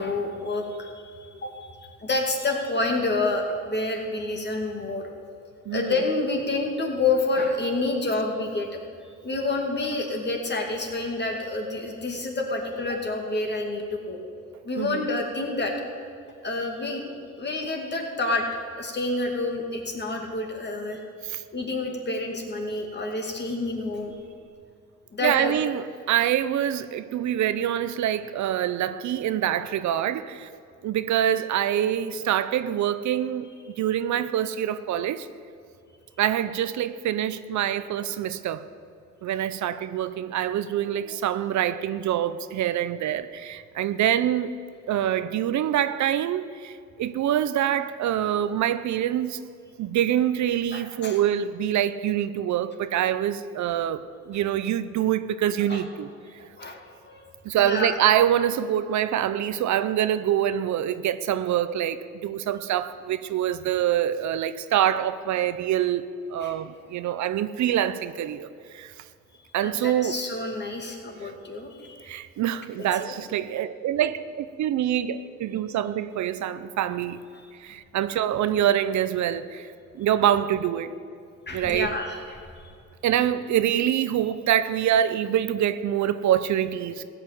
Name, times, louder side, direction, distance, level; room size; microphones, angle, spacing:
voice 1, 0.0-5.0 5.7-8.8 9.2-14.2 14.6-15.7 16.4-17.1 17.4-21.0 21.5-24.1 25.1-25.5 50.7-51.2 55.7-55.8 56.4-58.0 66.4-66.5 69.6-72.0 73.0-73.1 81.5-82.7, left 2 dB, 35° left, 2.5 m, -28 dB
voice 2, 25.2-30.5 30.8-33.5 33.8-35.3 36.2-38.6 39.2-44.5 44.9-49.4 49.8-56.1 57.4-68.9 69.5-70.2 71.2-71.3 72.0-77.2 77.6-79.7 79.9-80.9 81.5-81.9 83.0-87.0, right 10 dB, 70° right, 0.6 m, -25 dB
15.5 x 5.9 x 9.1 m
cardioid pair, 90°, 30 cm